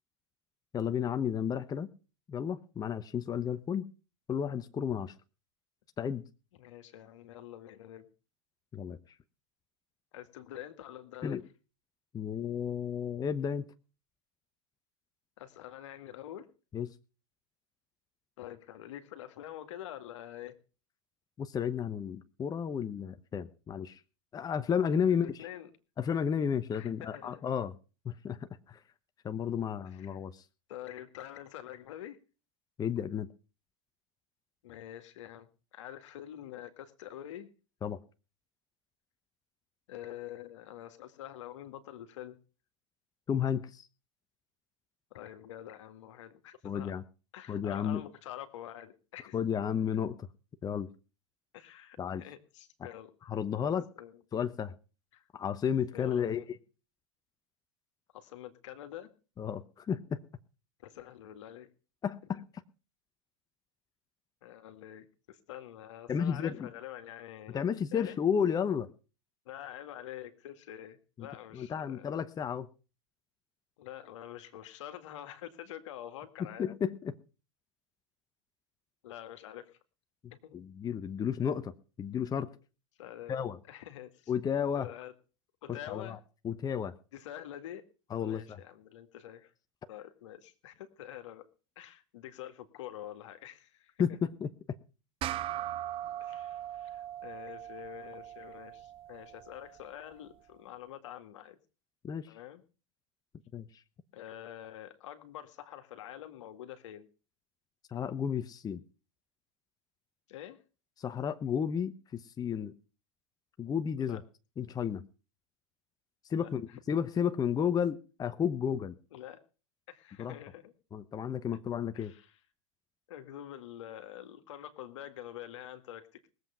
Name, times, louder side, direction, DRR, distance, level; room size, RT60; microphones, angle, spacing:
voice 1, 0.7-1.9 2.3-3.9 4.3-5.1 6.0-6.3 8.7-9.0 11.2-11.4 12.1-13.7 16.7-16.9 21.4-24.0 24.3-25.3 26.0-27.7 28.0-28.4 28.7-28.8 29.2-30.4 32.8-33.3 37.8-38.0 43.3-43.9 46.6-47.0 47.5-48.1 49.3-50.3 50.6-50.9 52.0-52.2 53.3-53.9 54.3-54.7 55.3-56.4 59.4-60.2 62.0-62.4 66.1-66.7 67.5-68.9 71.2-71.3 71.5-72.7 76.6-77.1 80.5-81.7 82.0-82.5 83.3-83.6 84.3-84.9 85.7-86.2 86.4-86.9 88.1-88.6 94.0-94.5 102.0-102.3 103.5-103.6 107.9-108.8 111.0-112.7 113.6-114.2 114.6-115.0 116.3-119.0 120.2-120.4 120.9-122.1, left 8 dB, 25° left, 10 dB, 0.9 m, -32 dB
voice 2, 6.5-8.1 10.1-11.4 15.4-16.5 18.4-20.6 25.1-25.7 26.7-27.5 29.9-30.2 30.7-32.2 34.6-37.5 39.9-42.4 45.1-46.9 47.3-49.4 51.5-53.1 53.6-54.2 55.1-55.2 55.9-56.5 58.1-59.1 60.8-61.7 64.4-68.2 69.5-72.1 73.8-76.7 79.0-79.8 80.3-80.6 83.0-83.4 83.7-84.3 84.7-85.1 85.6-86.2 87.1-87.8 88.2-89.5 89.9-91.5 91.8-94.2 96.2-101.6 102.3-102.6 104.1-107.1 110.3-110.6 114.0-114.2 116.4-116.8 119.1-119.4 119.9-120.7 121.9-122.3 123.1-126.2, left 11 dB, 65° left, 9 dB, 1.9 m, -46 dB
sound 1, 95.2-100.0, right 13 dB, 35° right, 0.7 m, -40 dB
20.0 x 7.9 x 5.6 m, 0.36 s
hypercardioid pair, 95°, 16 cm